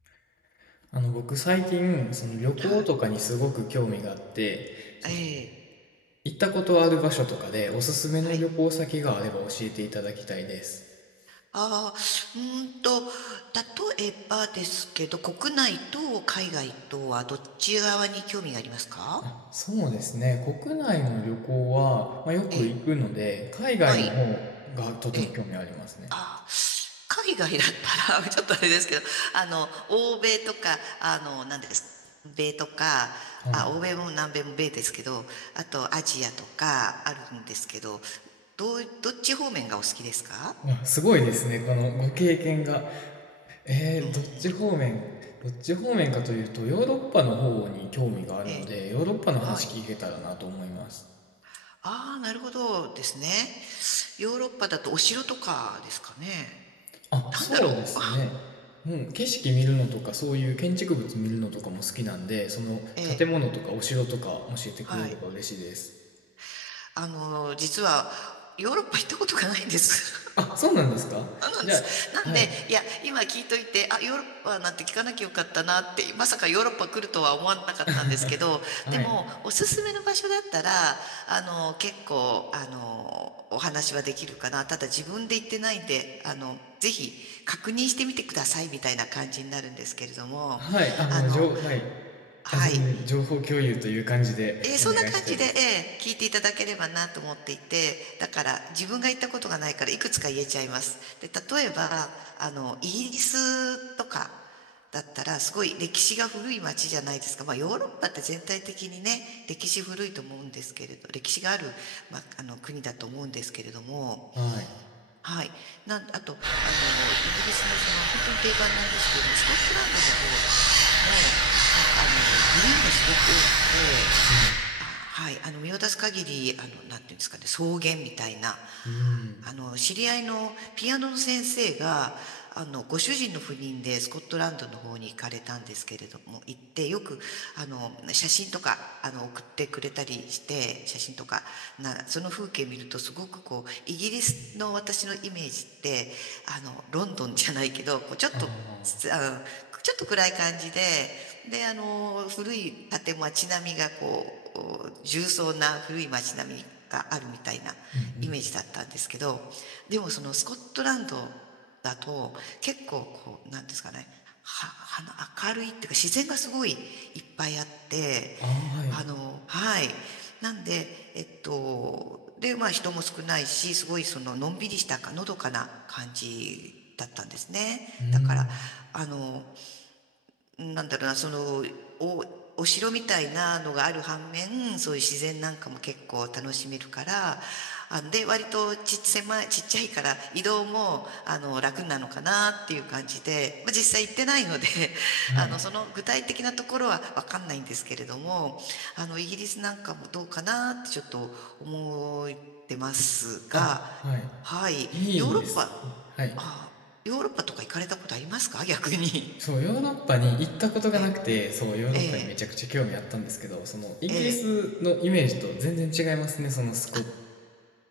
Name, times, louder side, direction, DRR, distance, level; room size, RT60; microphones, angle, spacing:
voice 1, 0.9-5.2 6.2-10.8 19.2-26.1 33.4-33.7 40.6-43.2 43.5-51.0 57.1-58.3 58.8-65.9 70.4-71.8 72.2-72.5 77.9-78.4 78.9-79.1 90.6-91.9 92.5-95.4 114.4-114.7 124.3-124.6 128.8-129.4 148.3-148.9 157.9-158.4 168.4-169.0 178.0-178.5 195.3-195.6 203.5-203.7 204.0-204.3 204.9-205.5 206.1-206.4 209.4-217.0, left 2 dB, 45° left, 7 dB, 0.9 m, -27 dB
voice 2, 5.0-5.5 8.2-8.4 11.3-19.2 22.5-22.7 23.9-24.1 25.1-25.3 26.1-31.8 32.2-38.2 38.6-40.5 44.0-44.5 48.5-48.6 49.4-49.6 51.4-56.6 57.3-58.2 63.0-63.2 64.8-65.1 66.4-70.2 71.4-91.7 92.4-92.8 94.6-103.8 104.1-104.6 104.9-114.7 115.2-120.4 121.0-123.4 123.7-136.4 136.8-138.8 139.0-139.3 139.6-148.5 148.8-154.2 154.5-161.3 161.8-164.0 164.4-167.1 167.4-167.6 167.9-172.0 172.4-176.7 177.0-179.9 180.6-181.7 182.0-182.2 182.6-202.4 202.7-203.8 204.4-205.7 206.4-206.7 207.1-209.3 210.9-211.1 211.9-212.3 214.1-214.4, right 7 dB, 85° right, 12 dB, 0.5 m, -30 dB
sound 1, 116.4-124.5, right 3 dB, 20° right, 0.8 m, -22 dB
23.5 x 21.5 x 2.8 m, 2.2 s
head